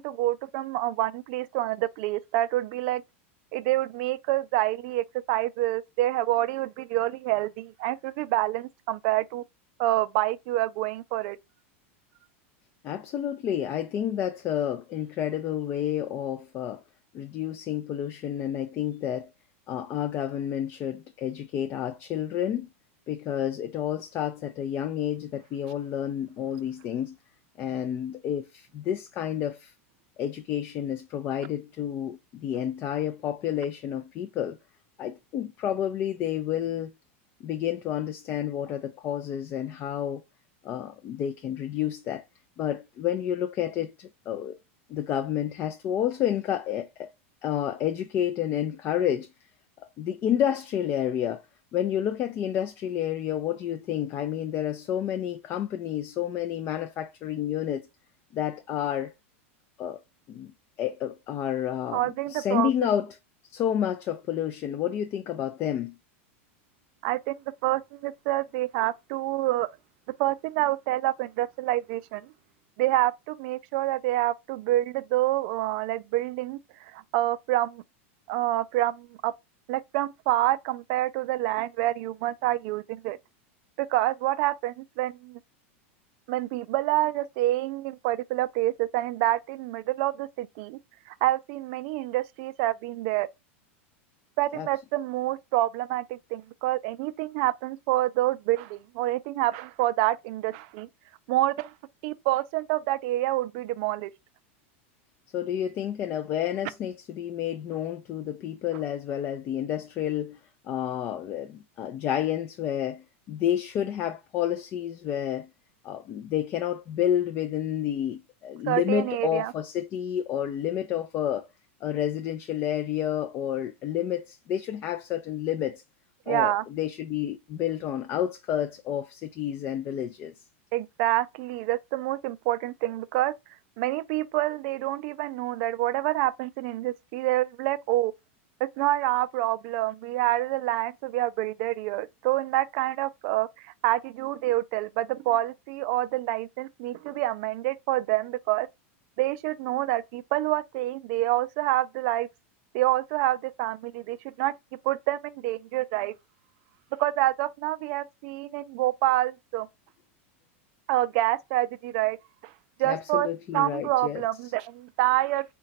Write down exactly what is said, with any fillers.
to go to from uh, one place to another place. That would be like it- they would make us daily exercises. Their body would be really healthy and it would be balanced compared to uh, bike you are going for it. Absolutely. I think that's a incredible way of uh, reducing pollution, and I think that uh, our government should educate our children because it all starts at a young age that we all learn all these things. And if this kind of education is provided to the entire population of people, I think probably they will begin to understand what are the causes and how uh, they can reduce that. But when you look at it, uh, the government has to also encu- uh, uh, educate and encourage the industrial area. When you look at the industrial area, what do you think? I mean, there are so many companies, so many manufacturing units that are uh, eh, uh, are uh, Causing the sending problem. out so much of pollution. What do you think about them? I think the first thing is that they have to, uh, the first thing I would tell of industrialization, they have to make sure that they have to build the uh, like buildings uh, from uh, from up like from far compared to the land where humans are using it. Because what happens when when people are just staying in particular places and in that in middle of the city, I have seen many industries have been there. So I think that's the most problematic thing because anything happens for the building or anything happens for that industry, more than fifty percent of that area would be demolished. So, do you think an awareness needs to be made known to the people as well as the industrial uh, uh, giants where they should have policies where um, they cannot build within the uh, Certain limit of area. a city or limit of a, a residential area or limits? They should have certain limits or Yeah, they should be built on outskirts of cities and villages. exactly. That's the most important thing because many people they don't even know that whatever happens in industry, they'll be like, oh, it's not our problem. We had the land, so we have built it here. So in that kind of uh, attitude, they would tell. But the policy or the license needs to be amended for them because they should know that people who are staying, they also have the lives. They also have their family. They should not put them in danger, right? Because as of now, we have seen in Bhopal, so a gas tragedy, right? Just for Absolutely some right, problem, yes. the entire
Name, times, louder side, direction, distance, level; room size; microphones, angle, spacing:
voice 1, 0.0-3.0 3.5-9.4 9.8-11.4 61.9-62.7 67.0-69.7 70.2-72.3 72.8-76.6 76.9-77.8 78.3-79.3 79.7-83.2 83.8-85.4 86.3-90.8 91.1-93.3 94.4-100.9 101.3-101.7 102.0-104.1 118.7-119.5 126.3-126.6 130.7-133.3 133.8-138.1 138.8-148.7 149.2-152.3 152.7-154.5 154.8-156.1 157.0-159.7 160.9-162.2 162.4-162.5 162.8-163.3 163.5-165.4, right 16 dB, 50° right, 0.4 m, -27 dB
voice 2, 12.8-16.8 17.1-19.3 19.7-22.7 23.1-27.2 27.6-29.7 30.2-34.6 35.0-36.9 37.4-40.2 40.6-42.2 42.6-44.6 44.9-47.1 47.4-49.3 50.0-51.4 51.7-57.9 58.3-59.1 59.8-60.0 60.3-60.5 60.8-63.2 63.5-66.0 94.5-94.7 105.3-110.4 110.6-115.5 115.8-121.5 121.8-125.8 126.3-130.3 162.8-164.2, left 10 dB, 30° left, 0.3 m, -30 dB
3.8 x 2.2 x 3.9 m
supercardioid pair, 140°, 7 cm